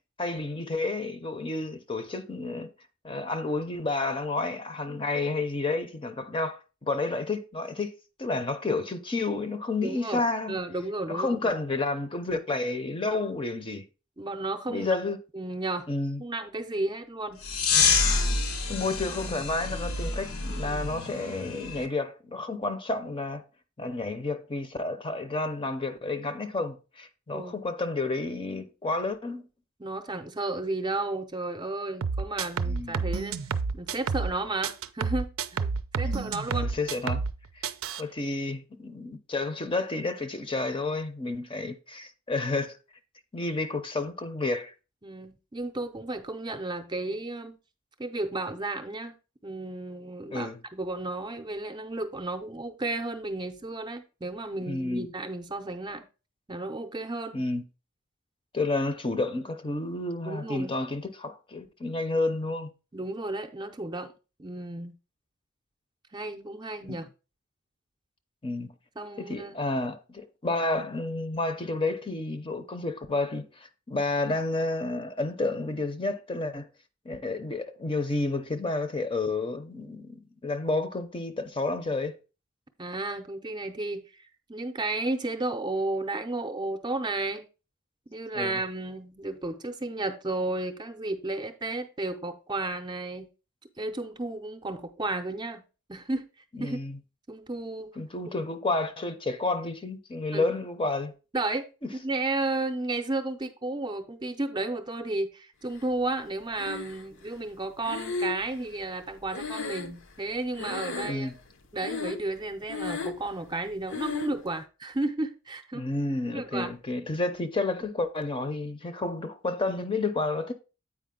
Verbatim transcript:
Thay vì như thế, ví dụ như tổ chức ờ, ăn uống như bà đang nói hàng ngày hay gì đấy thì nó gặp nhau, còn đấy lại thích, nó lại thích tức là nó kiểu chill chill ấy, nó không Đúng nghĩ rồi. xa đâu. Ờ, đúng rồi, Nó đúng không rồi. cần phải làm công việc này lâu để làm gì. Bọn nó Bây không giờ nặng, cứ ừ, nhờ ừ, không nặng cái gì hết luôn. cái môi trường không thoải mái là nó tìm cách là nó sẽ nhảy việc, nó không quan trọng là là nhảy việc vì sợ thời gian làm việc ở đây ngắn hay không, nó Ừ. không quan tâm điều đấy quá lớn. Nó chẳng sợ gì đâu, trời ơi, có mà chả thấy sếp sợ nó mà. Sếp sợ nó luôn. Sẽ sợ nó. Ờ, thì trời không chịu đất thì đất phải chịu trời thôi, mình phải ờ, đi với cuộc sống công việc. Ừ. Nhưng tôi cũng phải công nhận là cái cái việc bảo giảm nhá, ừm, bảo Ừ, giảm của bọn nó ấy, với lại năng lực của nó cũng ok hơn mình ngày xưa đấy. Nếu mà mình nhìn ừ, lại, mình so sánh lại là nó ok hơn. ừ. Tức là nó chủ động các thứ, Đúng ha, tìm rồi, tòi kiến thức học cái- cái nhanh hơn đúng không? đúng rồi đấy, nó chủ động. Ừm, hay, cũng hay nhở. Ừ. Thế Xong thì à, thế bà ừ, ngoài cái điều đấy thì vụ công việc của bà thì bà đang ờ, ấn tượng với điều duy nhất, tức là ờ, địa- điều gì mà khiến bà có thể ở gắn bó với công ty tận sáu năm trời ấy? à, công ty này thì những cái chế độ đãi ngộ tốt này, như là Ừ. được tổ chức sinh nhật, rồi các dịp lễ Tết đều có quà này. Ê, Trung thu cũng còn có quà cơ nhá. Ừ. Trung thu Trung thu thường có quà cho trẻ con thôi chứ chứ người ừ, lớn không có quà gì. đấy, ngày, ngày xưa công ty cũ của công ty trước đấy của tôi thì Trung thu á, nếu mà ví dụ mình có con cái thì là tặng quà cho con mình. Thế nhưng mà ở đây Ừ. đấy, mấy đứa Gen Z là có con có cái gì đâu, nó cũng được quà. Ừ, Cũng được ok quà. ok, thực ra thì chắc là cái quà nhỏ thì hay không được quan tâm, nhưng biết được quà là nó thích.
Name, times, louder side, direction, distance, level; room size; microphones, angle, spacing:
voice 1, 0.2-2.7 3.0-7.9 8.2-10.6 11.1-13.9 14.7-15.2 15.9-16.2 18.7-23.4 23.8-29.5 32.6-33.0 36.0-37.2 37.6-37.7 38.0-42.8 43.3-44.7 50.3-50.6 54.7-55.1 57.3-57.6 58.5-62.7 66.8-67.0 68.4-68.7 69.2-76.7 77.0-82.2 88.3-88.6 96.5-97.0 98.0-101.1 101.8-101.9 111.0-111.4 115.7-120.5, left 2 dB, 25° left, 0.6 m, -30 dB
voice 2, 9.8-11.5 14.2-14.9 15.3-15.9 16.2-17.4 20.5-20.8 27.3-27.7 29.8-33.4 33.7-35.7 36.0-36.7 45.0-47.6 48.0-49.2 49.4-56.1 56.5-57.4 60.3-60.8 62.9-64.1 64.4-65.0 66.1-67.1 69.0-69.6 82.8-87.5 88.1-93.3 93.8-95.6 95.9-96.3 96.6-96.8 97.3-97.9 100.3-100.5 101.3-101.7 102.0-111.3 111.7-115.8 116.3-116.7, right 2 dB, 20° right, 0.6 m, -33 dB
sound 1, 17.4-21.9, left 4 dB, 80° left, 1.1 m, -27 dB
sound 2, 32.0-34.4 34.6-37.4 37.6-38.0, right 5 dB, 75° right, 0.5 m, -29 dB
Breathing, 106.6-107.3 107.8-110.3 110.6-111.4 111.8-112.4 112.6-113.3 113.9-114.4, left 4 dB, 65° left, 0.7 m, -35 dB
8.5 x 4.9 x 3.7 m
head